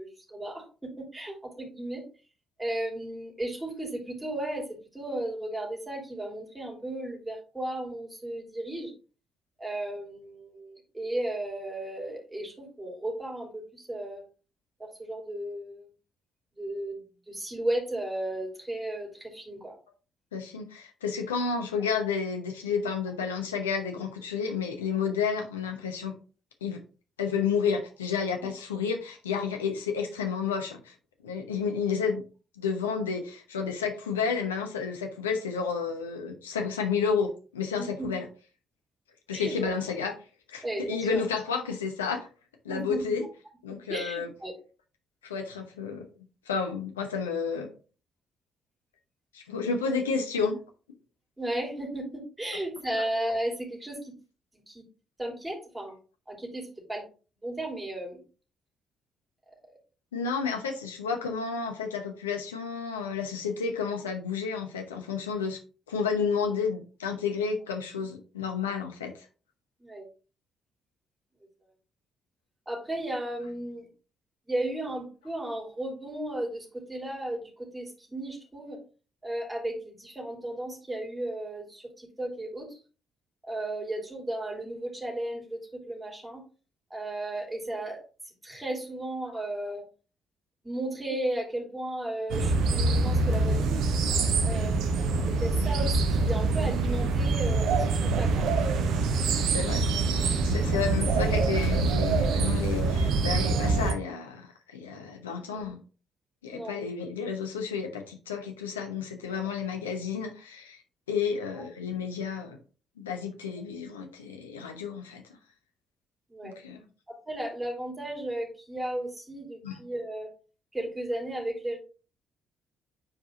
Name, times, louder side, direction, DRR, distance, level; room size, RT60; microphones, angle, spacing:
voice 1, 0.0-2.0 2.6-8.9 9.6-14.2 15.0-15.9 16.5-17.0 17.3-19.7 37.8-38.1 39.3-39.7 40.6-41.2 42.7-43.0 43.9-44.5 51.4-54.1 54.5-54.8 55.2-56.0 56.3-57.0 57.4-58.2 69.8-70.0 72.7-73.9 74.5-78.8 79.2-82.8 83.4-85.6 85.9-86.4 86.9-88.0 88.4-89.8 90.6-93.9 94.4-97.9 98.1-98.5 105.5-105.7 106.5-106.8 111.5-111.6 116.3-116.5 117.1-120.3 120.7-121.8, right 1 dB, 15° right, -2 dB, 3.0 m, -34 dB
voice 2, 20.3-26.1 26.6-26.8 27.2-30.9 31.2-32.2 32.6-38.2 39.3-40.2 40.5-42.3 42.6-43.2 43.6-44.3 45.2-46.1 46.5-47.7 49.3-50.6 60.1-65.6 65.9-69.3 99.4-99.9 100.4-105.8 106.4-110.8 111.1-112.6 113.0-115.2 116.4-116.8 119.6-119.8, left 6 dB, 80° left, 5 dB, 0.8 m, -31 dB
sound 1, 92.3-103.9, right 3 dB, 65° right, 0.7 m, -25 dB
8.6 x 4.9 x 2.5 m, 0.36 s
figure-of-eight pair, 40°, 0 cm